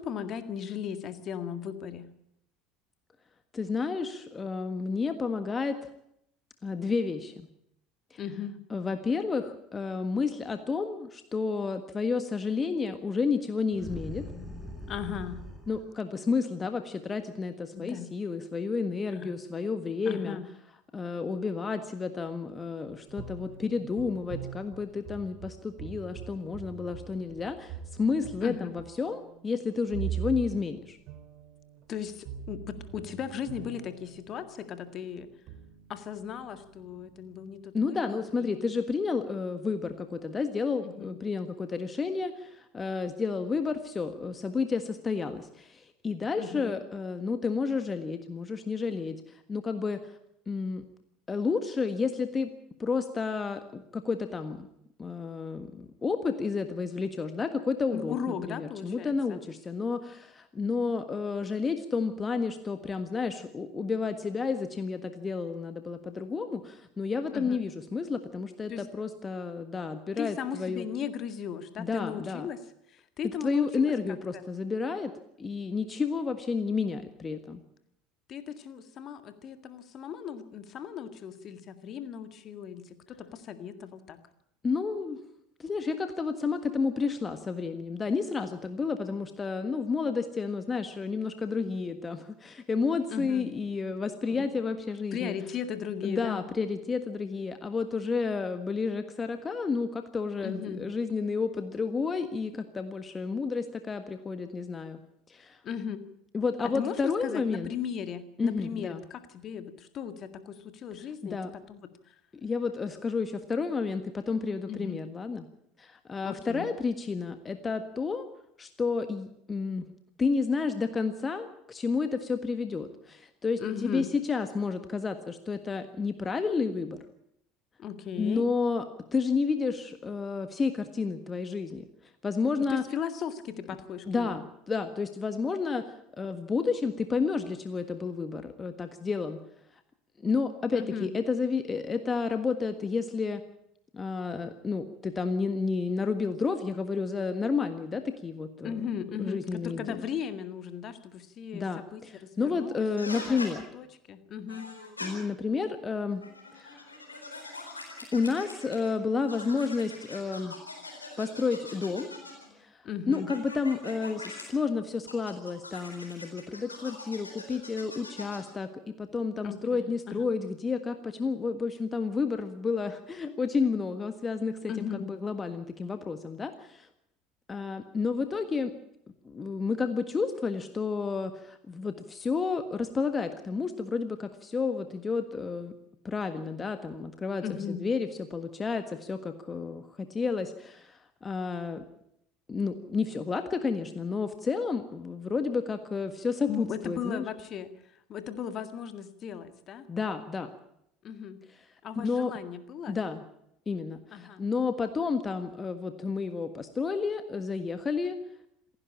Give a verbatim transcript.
Помогает не жалеть о сделанном выборе? Ты знаешь, э, мне помогает э, две вещи. Мгм. Во-первых, э, мысль о том, что твое сожаление уже ничего не изменит. Ага. Ну, как бы смысл, да, вообще тратить на это свои Да. силы, свою энергию, свое время, Ага. э, убивать себя там, э, что-то вот передумывать, как бы ты там поступила, что можно было, что нельзя. Смысл в этом Мгм. во всем, если ты уже ничего не изменишь. То есть м, вот у тебя в жизни были такие ситуации, когда ты осознала, что это был не тот Ну да, ну выбор, смотри, ты и же принял э, выбор какой-то, да, сделал, э, Мгм. принял какое-то решение, э, сделал выбор, все, событие состоялось. И дальше, Мгм. э, ну, ты можешь жалеть, можешь не жалеть. Ну, как бы м, э, лучше, если ты просто какой-то там э, опыт из этого извлечешь, да, какой-то Ну, урок, урок, да, например, чему-то получается? научишься, но но э, жалеть в том плане, что прям, знаешь, у- убивать себя, и зачем я так сделала, надо было по-другому, но я в этом не Мгм. вижу смысла, потому что То это есть просто, да, ты отбирает саму себе твою... не грызешь, да? Ты Да, да. научилась? Ты Это этому твою научилась энергию как-то? просто забирает и ничего вообще не меняет при этом. Ты это чему сама, ты этому сама, нау- сама научилась, или тебя время научило, или тебе кто-то посоветовал так? Ну, ты знаешь, я как-то вот сама к этому пришла со временем. Да, не сразу так было, потому что, ну, в молодости, ну, знаешь, немножко другие там эмоции Мгм. и восприятие вообще жизни. Приоритеты другие, Да, да? приоритеты другие. А вот уже ближе к сорока, ну, как-то уже Мгм. жизненный опыт другой, и как-то больше мудрость такая приходит, не знаю. Мгм. Вот, а А ты вот можешь второй рассказать на момент, примере, на мгм, примере, вот да, как тебе, вот что у тебя такое случилось в жизни, и ты да, потом вот... я вот э, скажу еще второй момент и потом приведу Мгм. пример, ладно? А, Окей. Вторая причина — это то, что и, м, ты не знаешь до конца, к чему это все приведет. То есть тебе Мгм. сейчас может казаться, что это неправильный выбор, Окей. но ты же не видишь э, всей картины твоей жизни. Ну, то есть Возможно, философски ты подходишь к нему. да, да, то есть, возможно, э, в будущем ты поймешь, для чего это был выбор э, так сделан. Но опять-таки, Мгм. это, зави- э, это работает, если а, ну, ты там не, не нарубил дров, я говорю за нормальные, да, такие вот э, Мгм, мгм. Который, жизненные когда дела. время нужно, да, чтобы все Да. события Ну вот, развернулись, э, все встали например, на точке. Мгм. м, например, эм, у нас э, была возможность эм, построить дом. Ну, как Мгм. бы там э, с- сложно все складывалось, там надо было продать квартиру, купить э, участок, и потом там строить, Окей. не Ага. строить, где, как, почему. В в общем, там выборов было очень много, связанных с этим как бы Мгм. глобальным таким вопросом, да. А, Но в итоге м, мы как бы чувствовали, что вот все располагает к тому, что вроде бы как все вот идет э, правильно, да, там открываются все Мгм. двери, все получается, все как э, хотелось. А, Ну, не все гладко, конечно, но в целом в- вроде бы как все М, Это сопутствует, было знаешь. вообще, это было возможно сделать, да? Да, да. Мгм. А у вас желание Но было? да, именно. Ага. Но потом там э, вот мы его построили, э, заехали.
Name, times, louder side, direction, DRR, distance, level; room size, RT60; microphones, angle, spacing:
voice 1, 0.0-2.1 8.2-8.6 14.9-15.4 17.7-18.1 19.1-19.4 20.1-20.4 28.4-28.7 31.9-35.3 35.9-38.7 40.8-41.2 46.4-46.7 57.9-59.4 67.3-67.6 68.7-68.9 70.2-72.6 72.9-73.9 74.3-74.5 78.3-84.2 93.1-93.5 93.9-94.0 94.2-94.5 95.1-96.4 100.4-100.8 105.6-106.0 106.6-111.4 111.7-112.2 114.7-115.0 116.2-116.7 123.6-124.1 127.8-128.4 132.6-134.4 140.7-141.1 148.6-152.9 153.3-153.4 153.7-154.7 162.8-163.3 169.4-170.3 174.7-175.0 187.4-187.9 196.5-197.7 198.1-199.9 201.0-201.4 201.8-203.0 204.1-204.4, left 8 dB, 40° left, 8 dB, 1.9 m, -37 dB
voice 2, 3.5-5.8 6.6-7.5 8.1-8.2 8.7-14.2 15.7-20.4 20.9-31.0 37.7-49.2 49.5-50.0 50.5-50.8 51.3-52.5 52.8-54.7 55.0-70.9 71.8-72.5 73.4-75.1 75.4-77.6 84.6-85.2 85.6-95.3 96.0-105.0 105.3-105.6 106.3-107.7 108.4-109.0 111.2-111.5 112.4-115.5 115.8-118.2 118.6-119.9 120.2-127.0 128.2-128.8 129.1-131.8 132.2-132.8 134.1-135.8 136.2-139.4 140.2-143.4 143.9-148.8 149.2-150.0 151.5-153.6 155.0-156.2 156.5-156.9 158.1-160.6 161.2-162.1 162.6-176.9 177.5-178.7 179.2-185.7 186.0-191.8 192.5-197.2 199.9-200.5 201.9-202.3 202.9-203.2 203.7-208.2, left 4 dB, 25° left, 8 dB, 1.5 m, -31 dB
sound 1, 13.7-15.9, equal, 5° left, 4.5 m, -41 dB
sound 2, 23.1-34.5 35.2-37.6, right 9 dB, 50° right, 3.0 m, -42 dB
sound 3, 153.0-153.5 154.5-155.1 156.1-158.9 159.2-162.5 163.1-164.4 165.1-168.5, left 3 dB, 85° left, 4.4 m, -42 dB
27.5 x 11.0 x 8.7 m, 0.77 s
figure-of-eight pair, 65°, 0 cm